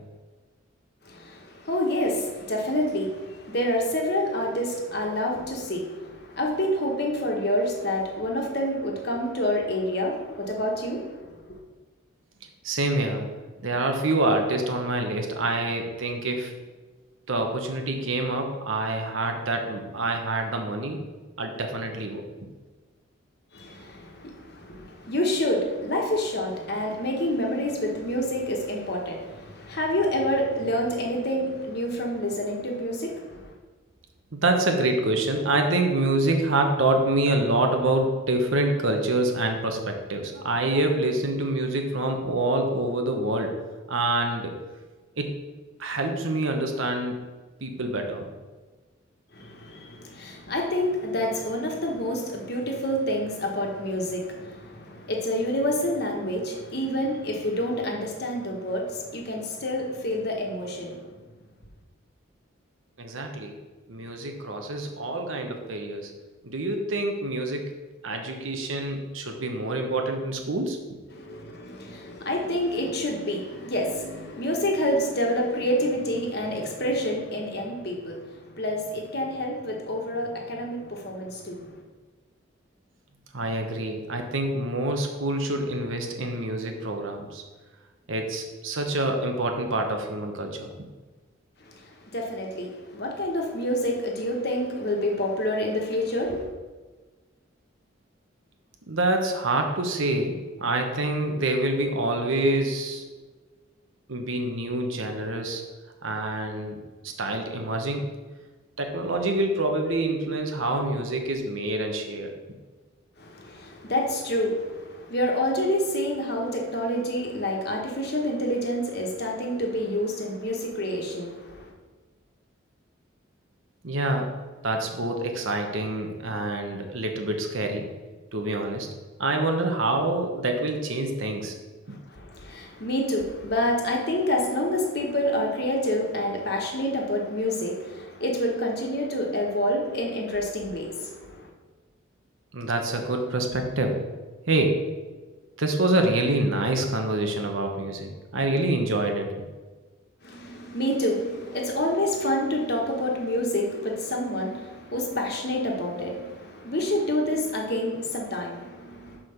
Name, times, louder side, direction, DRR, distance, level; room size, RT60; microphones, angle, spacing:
voice 1, 1.0-11.6 23.5-33.5 49.3-61.0 71.1-81.8 91.6-96.5 113.2-121.7 131.9-141.5 150.2-159.2, left 1 dB, 50° left, 1 dB, 1.3 m, -28 dB
voice 2, 12.6-13.3 13.6-16.5 17.3-21.0 21.4-22.2 34.3-43.5 43.9-44.5 45.2-45.3 45.8-47.2 47.6-48.3 63.0-63.5 63.9-66.1 66.4-67.7 68.0-70.8 83.3-87.4 88.1-90.9 98.9-103.0 104.1-105.6 106.0-108.1 108.8-112.3 123.8-124.3 124.6-127.9 128.3-128.9 129.2-131.5 142.5-144.0 144.5-144.8 145.6-149.3, right 2 dB, 80° right, 4 dB, 1.1 m, -26 dB
5.7 x 5.0 x 6.5 m, 1.3 s
head